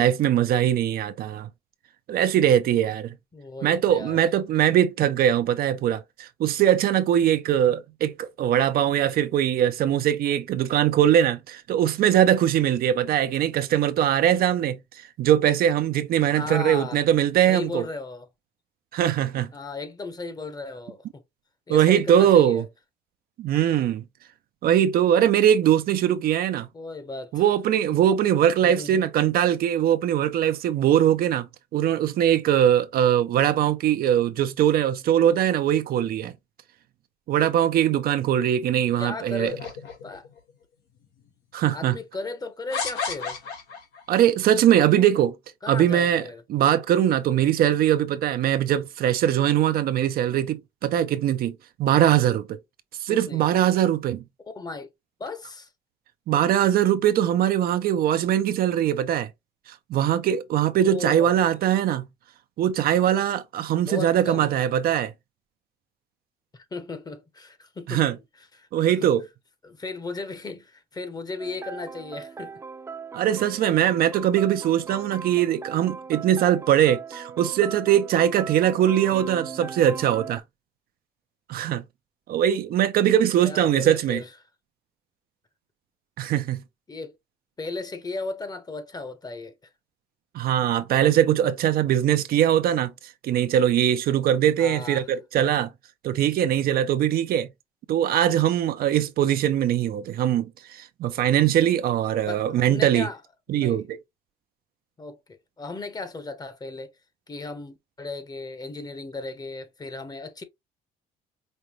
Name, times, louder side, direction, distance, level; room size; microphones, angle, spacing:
voice 1, 0.0-1.5 2.1-3.1 3.6-14.8 15.2-17.8 18.9-19.5 21.7-22.6 23.4-24.0 24.6-26.7 27.3-31.5 31.7-36.3 37.3-39.5 41.5-42.0 44.1-45.3 45.7-46.2 46.5-52.6 53.0-54.2 56.3-59.3 59.9-62.1 62.6-65.1 67.9-68.1 68.7-69.2 73.1-80.4 81.5-81.8 82.3-84.2 86.2-86.6 90.3-92.9 93.2-95.7 96.0-97.5 97.9-103.1 103.5-104.0, right 10 dB, 60° right, 0.6 m, -21 dB
voice 2, 3.3-4.2 16.4-17.0 17.5-18.3 19.5-21.2 21.7-22.6 26.7-27.4 28.6-29.1 39.0-39.6 40.0-40.3 41.7-43.4 45.6-46.4 53.1-53.5 54.5-54.9 55.2-55.7 60.9-61.4 63.8-64.5 66.5-68.0 68.5-69.1 69.6-72.6 73.8-73.9 83.4-84.3 86.9-87.2 87.6-89.5 94.6-95.1 102.3-103.2 103.5-103.8 105.0-106.9 107.3-110.4, left 3 dB, 25° left, 0.9 m, -36 dB
sound 1, 39.5-40.4 41.2-41.3 42.7-44.0, left 5 dB, 85° left, 1.5 m, -32 dB
sound 2, 71.4-80.4, right 5 dB, 15° right, 0.3 m, -39 dB
5.3 x 2.2 x 3.1 m
cardioid pair, 110°, 17 cm